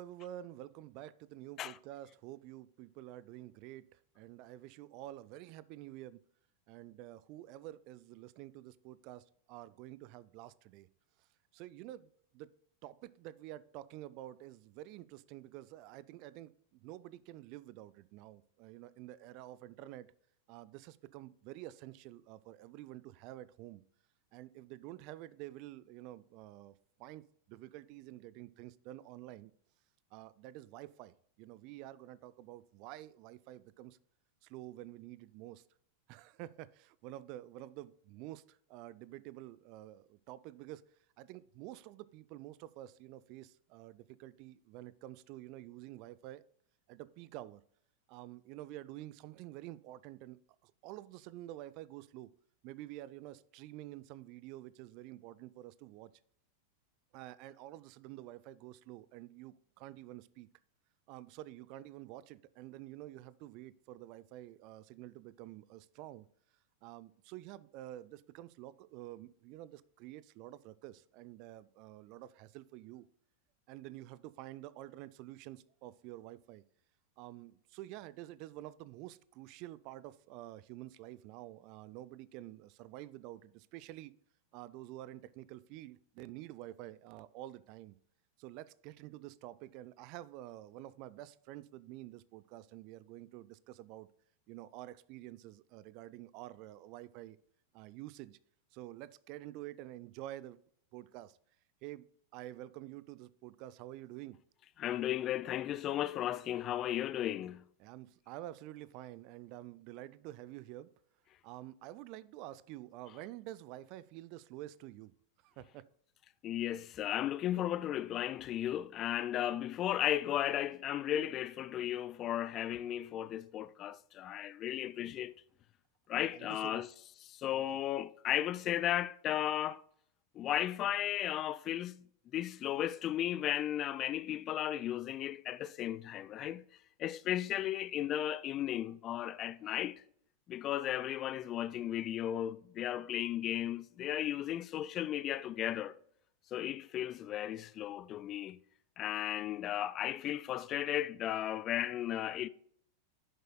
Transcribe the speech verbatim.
Everyone, welcome back to the new podcast. Hope you people are doing great, and I wish you all a very happy new year. And uh, whoever is listening to this podcast are going to have blast today. So you know the topic that we are talking about is very interesting because I think I think nobody can live without it now. Uh, you know, in the era of internet, uh, this has become very essential uh, for everyone to have at home. And if they don't have it, they will you know uh, find difficulties in getting things done online. Uh, that is Wi-Fi. You know, we are going to talk about why Wi-Fi becomes slow when we need it most. one of the one of the most uh, debatable uh, topic, because I think most of the people, most of us, you know, face uh, difficulty when it comes to you know using Wi-Fi at a peak hour. Um, you know, we are doing something very important, and all of a sudden the Wi-Fi goes slow. Maybe we are you know streaming in some video which is very important for us to watch, uh, and all of a sudden the Wi-Fi goes slow and you can't even speak. Um, sorry, you can't even watch it, and then you know you have to wait for the Wi-Fi uh, signal to become uh, strong. Um, so yeah, uh, this becomes loc- um, you know this creates a lot of ruckus and uh, a lot of hassle for you, and then you have to find the alternate solutions of your Wi-Fi. Um, so yeah, it is it is one of the most crucial part of uh, humans' life now. Uh, nobody can survive without it, especially uh, those who are in technical field. They need Wi-Fi uh, all the time. So let's get into this topic, and I have uh, one of my best friends with me in this podcast, and we are going to discuss about you know our experiences uh, regarding our uh, Wi-Fi uh, usage. So let's get into it and enjoy the podcast. Hey, I welcome you to this podcast. How are you doing? I'm doing great. Thank you so much for asking. How are you doing? I'm I'm absolutely fine, and I'm delighted to have you here. Um, I would like to ask you, uh, when does Wi-Fi feel the slowest to you? Yes, uh, I'm looking forward to replying to you. And uh, before I go ahead, I, I'm really grateful to you for having me for this podcast. I really appreciate. Right. Thank you so Uh, much. Thank you. so I would say that uh, Wi-Fi uh, feels the slowest to me when uh, many people are using it at the same time, right? Especially in the evening or at night, because everyone is watching video, they are playing games, they are using social media together. So it feels very slow to me, and uh, I feel frustrated uh, when uh, it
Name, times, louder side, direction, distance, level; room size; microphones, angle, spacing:
voice 1, 0.0-6.2 6.7-10.9 11.5-12.5 12.8-20.1 20.5-23.8 24.3-29.5 30.1-34.0 34.4-35.6 36.1-40.8 41.2-46.4 46.9-47.6 48.1-52.3 52.6-56.1 57.1-60.5 61.1-66.3 66.8-73.1 73.7-76.6 77.2-84.1 84.5-88.0 88.4-94.1 94.5-97.4 97.7-98.4 98.7-100.6 100.9-101.4 101.8-102.0 102.3-104.4 107.8-110.9 111.4-115.1 115.4-115.9 126.3-126.8 127.5-127.8, right 15 dB, 45° right, 0.4 m, -49 dB
voice 2, 104.8-107.6 116.4-125.3 126.1-126.9 127.3-129.8 130.4-132.0 132.3-136.6 137.0-140.0 140.5-146.0 146.5-148.6 149.0-152.5, left 12 dB, 30° left, 0.4 m, -35 dB
10.5 x 7.4 x 2.2 m
figure-of-eight pair, 90°, 0 cm